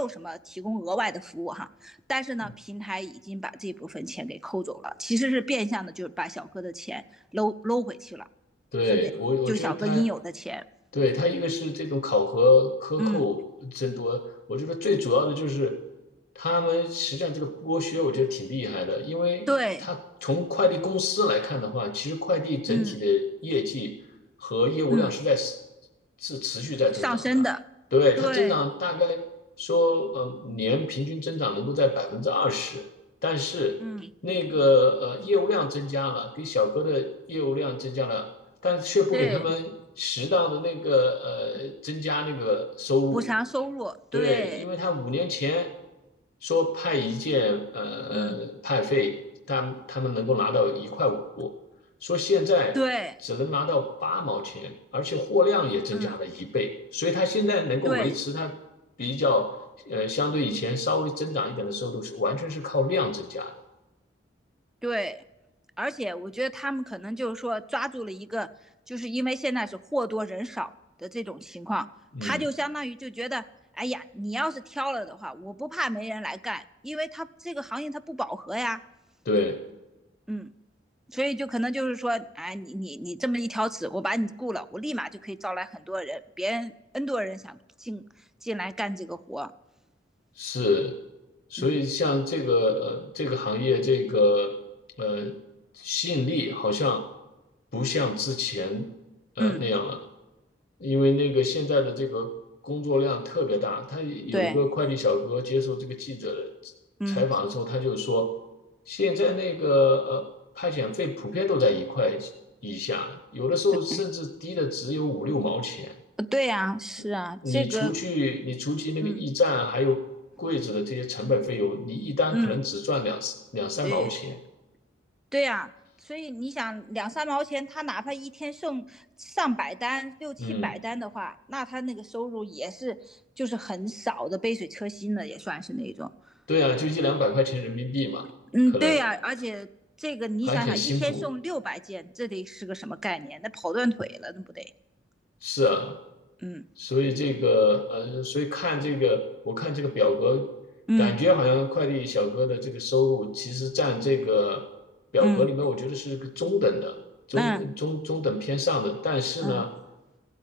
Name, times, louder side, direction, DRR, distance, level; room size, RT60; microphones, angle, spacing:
voice 1, 0.0-7.0 7.3-8.3 8.9-9.1 9.5-10.6 13.0-13.2 19.5-19.9 22.7-23.0 24.9-25.1 26.9-27.6 28.2-28.6 33.8-34.1 39.1-39.4 43.1-44.6 48.1-48.4 52.7-53.1 55.9-56.1 57.9-58.2 64.8-65.2 65.8-68.5 68.9-70.7 71.0-71.9 72.2-73.4 73.7-78.8 80.3-80.5 81.1-88.0 88.4-89.5 91.6-91.8 99.4-99.6 104.3-104.6 107.0-107.3 113.9-114.0 116.2-117.9 119.0-119.2 122.3-122.5 123.8-124.1 125.3-125.7 126.1-136.1 138.5-139.7 140.0-144.7 146.4-146.6 150.9-151.2 155.2-155.5 157.3-157.6 159.4-159.7, right 1 dB, 5° right, 14 dB, 0.4 m, -30 dB
voice 2, 8.7-10.0 10.9-14.2 14.5-15.7 16.3-19.5 19.8-20.0 20.2-23.9 24.4-25.6 26.2-27.4 27.9-29.2 29.6-32.8 33.2-33.8 34.2-38.3 38.6-43.2 44.1-45.7 46.4-49.1 49.5-51.5 52.0-52.8 53.2-58.5 59.0-59.6 59.9-63.5 72.2-72.5 79.2-79.6 90.4-90.9 91.5-94.5 95.0-95.4 95.7-97.0 97.7-98.9 99.4-100.0 100.8-102.3 102.6-106.7 107.1-108.3 108.9-110.3 110.6-112.3 112.6-115.9 117.4-120.0 120.4-124.4 130.4-130.7 136.5-138.2 138.7-139.0 140.4-141.2 145.4-145.9 146.8-150.5 151.0-154.6 155.1-156.9 157.3-159.7, left 3 dB, 55° left, 6 dB, 0.9 m, -26 dB
16.0 x 8.2 x 9.5 m, 1.0 s
head